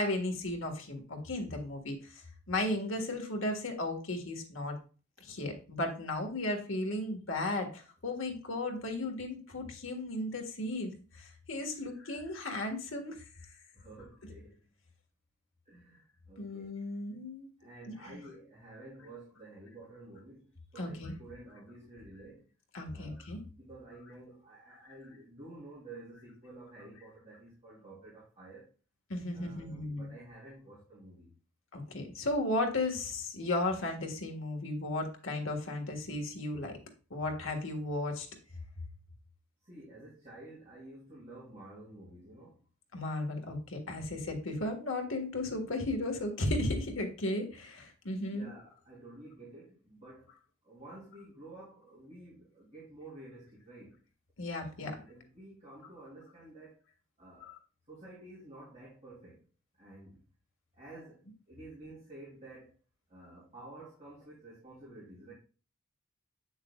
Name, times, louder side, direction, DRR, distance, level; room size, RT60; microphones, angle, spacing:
voice 1, 0.0-4.7 5.2-13.1 16.4-17.5 17.9-18.2 20.7-21.1 22.7-23.4 29.1-30.1 31.7-36.7 37.1-38.3 42.9-48.4 54.4-55.0 57.4-57.5, left 2 dB, 65° left, 3 dB, 1.6 m, -35 dB
voice 2, 11.7-12.1 13.7-14.6 15.6-16.8 17.6-22.5 22.9-28.7 29.3-31.3 39.6-42.6 48.3-50.3 50.6-54.0 54.7-56.8 57.2-57.5 57.9-59.4 59.8-60.2 60.7-62.7 63.1-65.3, right 2 dB, 35° right, -8 dB, 2.8 m, -51 dB
8.2 x 6.5 x 2.3 m, 0.36 s
head